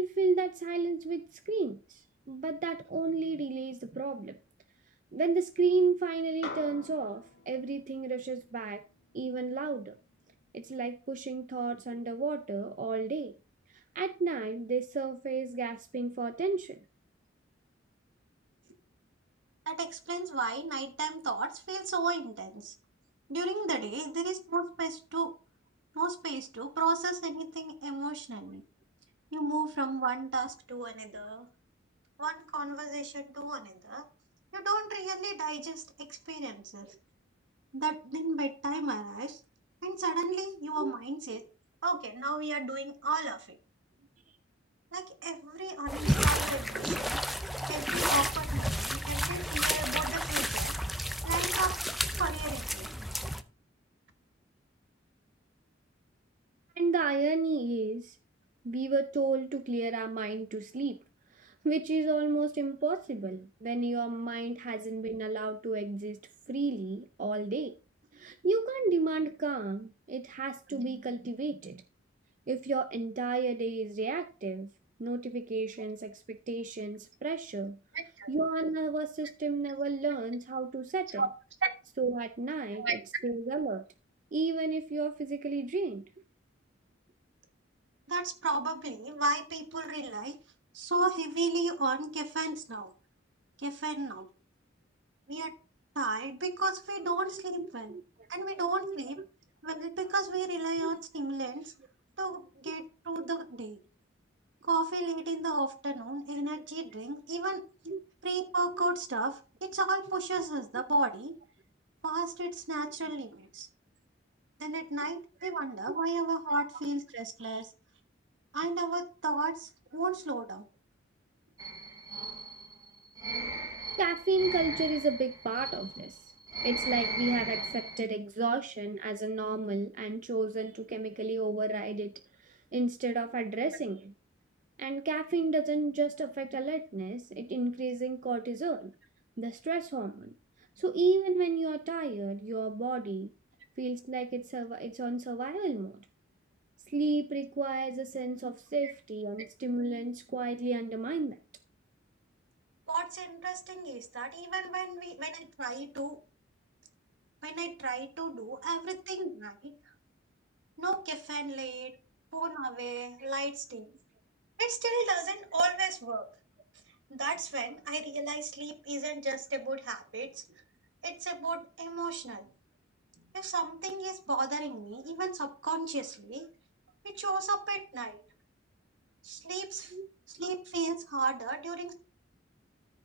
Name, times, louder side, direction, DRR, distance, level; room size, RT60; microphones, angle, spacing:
voice 1, 0.0-4.4 5.1-8.8 9.1-9.9 10.5-13.3 13.7-16.8 40.8-40.9 46.0-46.1 56.8-58.2 58.6-61.0 61.3-66.2 66.5-67.7 68.1-71.8 72.5-74.7 75.0-77.8 78.3-81.2 82.0-83.8 84.3-86.1 98.9-99.0 100.8-100.9 107.9-108.0 108.8-108.9 115.4-115.5 124.0-126.2 126.6-132.1 132.4-134.1 134.8-138.9 139.4-140.3 140.8-143.3 143.8-146.0 146.9-151.4 163.2-163.3 179.9-180.1, right 3 dB, 45° right, 7 dB, 0.5 m, -32 dB
sound 1, 6.4-11.1, left 3 dB, 60° left, 1.7 m, -47 dB
voice 2, 19.7-22.7 23.3-25.3 25.9-28.6 29.3-31.5 32.2-34.0 34.5-36.9 37.7-39.4 39.8-41.4 41.8-43.6 44.9-50.8 51.2-51.7 52.1-52.9 77.9-78.3 81.2-81.3 81.6-81.7 82.7-82.9 88.1-90.4 90.7-92.9 93.6-94.3 95.3-95.5 95.9-98.0 98.3-99.2 99.6-101.7 102.2-103.8 104.6-107.9 108.2-111.3 112.0-113.7 114.6-117.7 118.5-120.6 148.8-148.9 152.9-156.2 157.4-159.7 160.8-161.9 162.3-163.8 164.6-166.2 167.1-170.4 171.0-172.5 173.3-176.5 177.0-178.2 179.2-179.9 180.3-181.9, right 3 dB, 70° right, 8 dB, 1.4 m, -33 dB
sound 2, 45.9-53.4, equal, ahead, 0.6 m, -32 dB
sound 3, 121.6-128.0, right 3 dB, 20° right, 0.9 m, -37 dB
13.5 x 5.2 x 3.7 m, 0.35 s
head